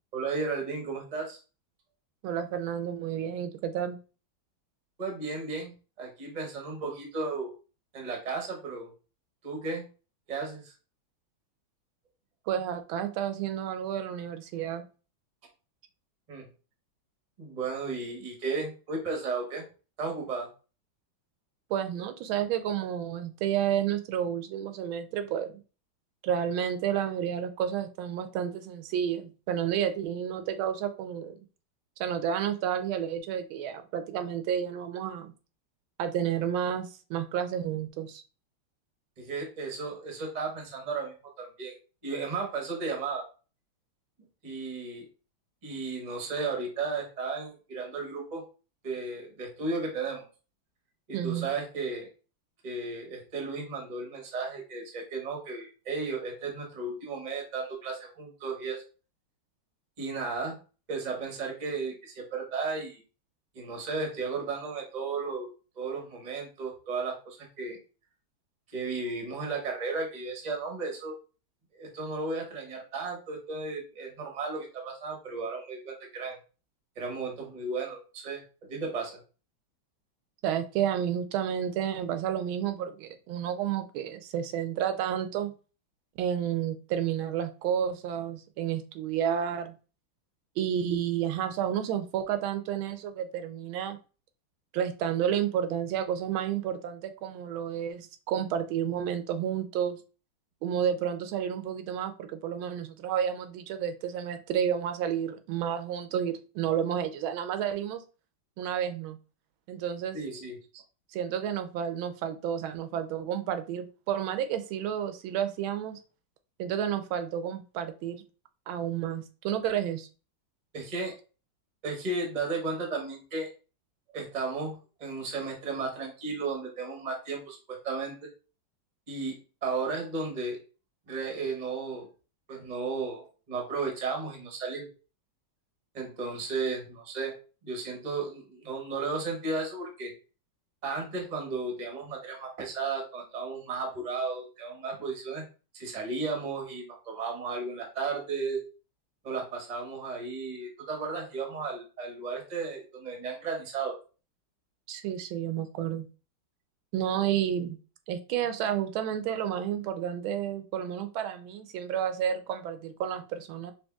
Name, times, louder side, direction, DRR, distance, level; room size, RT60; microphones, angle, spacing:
voice 1, 0.1-1.4 5.0-7.5 7.9-8.9 9.4-9.8 10.3-10.7 16.3-16.5 17.4-19.6 20.0-20.5 39.2-41.7 42.0-43.2 44.4-45.0 45.6-48.4 48.8-50.2 51.1-52.1 52.6-58.8 60.0-60.6 60.9-63.0 63.5-65.5 65.8-67.8 68.7-71.1 71.7-76.4 77.0-79.2 110.1-110.6 120.7-121.2 121.8-123.5 124.1-128.2 129.1-129.3 129.6-130.6 131.1-132.1 132.5-134.9 135.9-137.4 137.6-140.1 140.8-145.5 145.7-148.6 149.2-153.9, right 4 dB, 30° right, 2 dB, 0.8 m, -34 dB
voice 2, 2.2-4.0 12.5-14.8 21.7-25.6 26.2-31.4 32.0-35.3 36.0-38.2 51.1-51.5 80.4-85.5 86.2-89.7 90.6-94.0 94.7-100.0 100.6-108.0 108.6-109.2 109.7-110.2 110.7-110.8 111.1-116.0 116.6-118.2 118.7-120.1 154.9-156.1 156.9-157.8 158.1-163.7, right 9 dB, 85° right, 10 dB, 1.4 m, -31 dB
5.2 x 3.2 x 2.3 m, 0.34 s
omnidirectional pair, 2.2 m